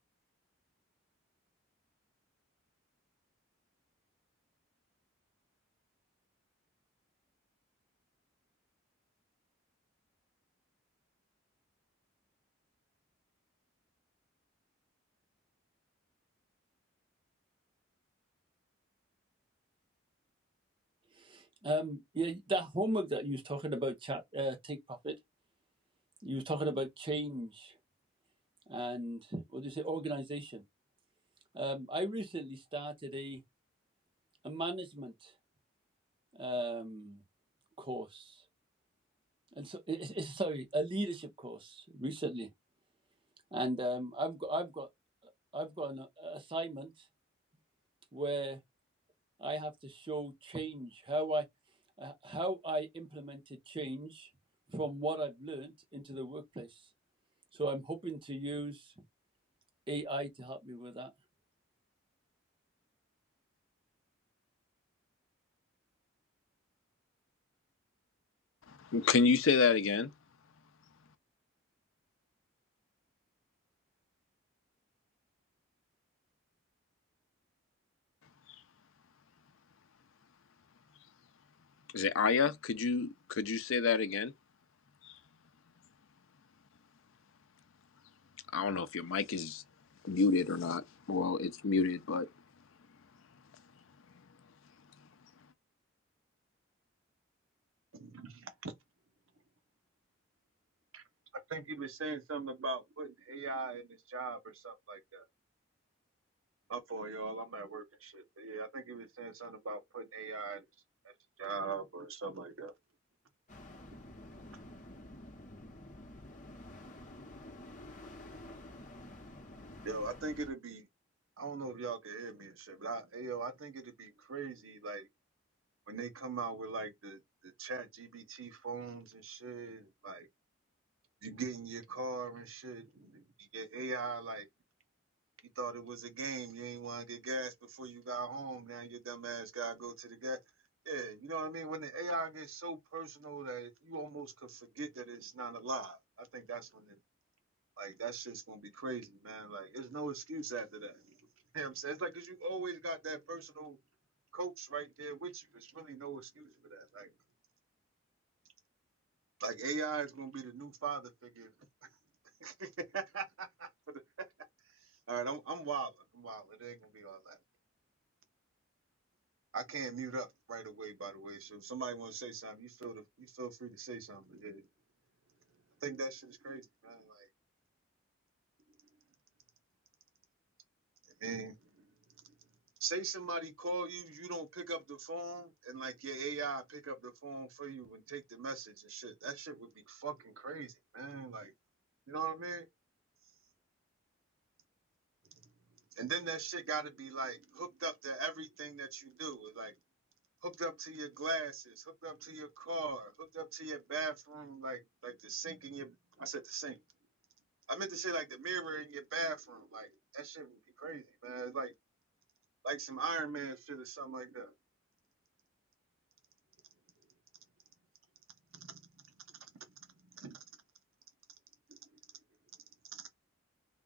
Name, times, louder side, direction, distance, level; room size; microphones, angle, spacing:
voice 1, 21.2-25.2 26.2-27.7 28.7-30.6 31.5-33.4 34.4-35.3 36.4-37.2 37.8-38.4 39.6-42.5 43.5-44.9 45.5-46.9 48.1-48.6 49.4-51.5 52.0-54.3 54.7-56.8 57.5-58.9 59.9-61.1, right 1 dB, 25° right, 0.6 m, -37 dB
voice 2, 68.9-70.1 81.9-84.3 88.5-89.6 90.0-90.8 91.1-92.3, left 5 dB, 80° left, 0.5 m, -29 dB
voice 3, 97.9-98.7 100.9-101.0 101.3-105.2 106.7-110.6 111.4-112.7 119.8-120.9 121.4-125.1 125.9-130.3 131.2-134.5 135.4-140.4 140.9-147.0 147.8-151.2 151.5-153.8 154.3-157.1 159.4-161.5 162.4-164.0 165.1-167.4 169.5-174.7 175.8-177.3 181.2-181.6 182.8-191.5 192.1-192.7 196.0-199.7 200.4-206.8 207.7-211.7 212.6-214.5 218.5-218.8 219.3-219.5 220.1-220.4 221.7-221.8 222.9-223.1, right 3 dB, 90° right, 0.8 m, -41 dB
sound 1, 113.5-120.5, left 1 dB, 35° left, 0.9 m, -50 dB
3.5 x 2.3 x 3.7 m
head